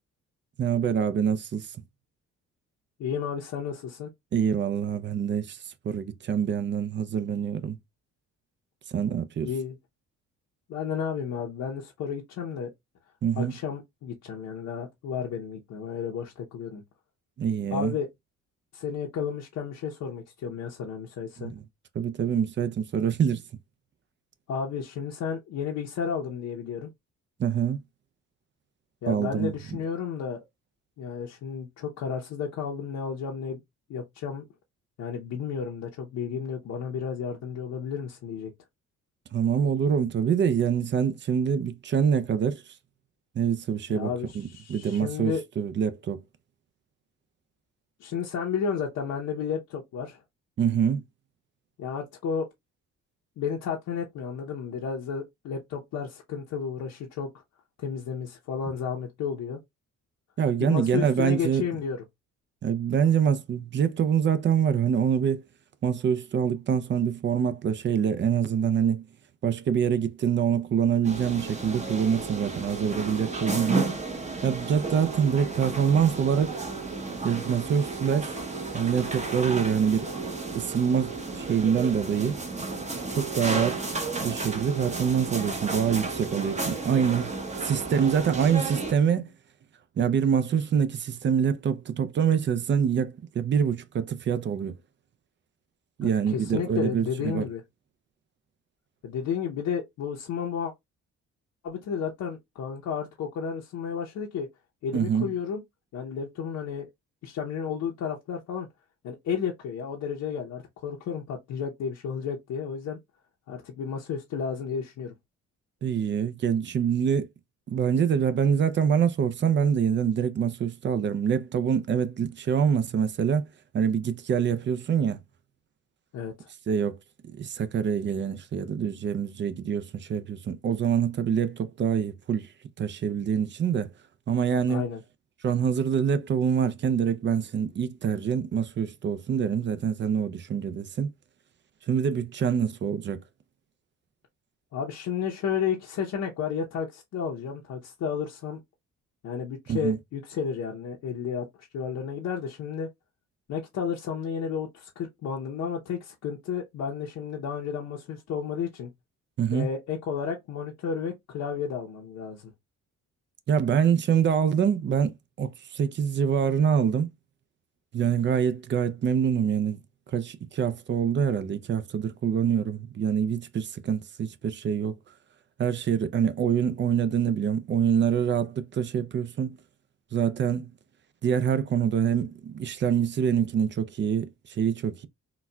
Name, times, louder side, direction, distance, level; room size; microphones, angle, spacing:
voice 1, 0.6-1.7 4.3-5.6 5.8-7.8 8.9-9.5 13.2-13.5 17.4-17.9 21.4-21.6 22.0-23.4 27.4-27.8 29.1-29.5 39.3-42.6 43.4-46.2 50.6-51.0 60.4-61.6 62.6-65.4 65.8-69.0 69.4-73.9 74.4-76.6 77.2-78.3 78.7-80.1 80.5-82.4 83.2-83.8 84.2-87.3 87.6-89.3 90.0-94.8 96.0-97.5 104.9-105.3 115.8-117.3 117.7-123.4 123.7-125.2 126.7-127.0 127.4-132.5 132.8-133.9 134.3-134.9 135.4-141.1 141.9-143.2 149.7-150.0 159.4-159.7 163.5-167.1 167.9-169.8 170.1-175.0 175.6-179.6 180.1-180.7 181.2-185.1, right 7 dB, 40° right, 0.5 m, -25 dB
voice 2, 3.0-4.1 9.4-9.8 10.7-12.7 13.4-16.8 17.7-18.1 18.7-21.5 24.5-26.9 29.0-30.4 31.0-33.6 33.9-34.4 35.0-38.5 43.9-45.4 48.0-50.2 51.8-52.5 53.4-57.3 57.8-59.6 60.6-62.0 83.5-83.7 96.0-97.6 99.0-100.7 101.6-104.5 104.8-105.6 105.9-106.9 107.2-108.7 109.0-113.0 113.5-115.1 126.1-126.5 134.7-135.0 144.7-148.6 149.2-151.5 151.7-152.9 153.5-158.9 159.5-162.5, left 7 dB, 70° left, 0.8 m, -32 dB
sound 1, 71.0-88.9, right 3 dB, 25° right, 1.0 m, -33 dB
3.9 x 2.3 x 2.2 m
cardioid pair, 90°, 30 cm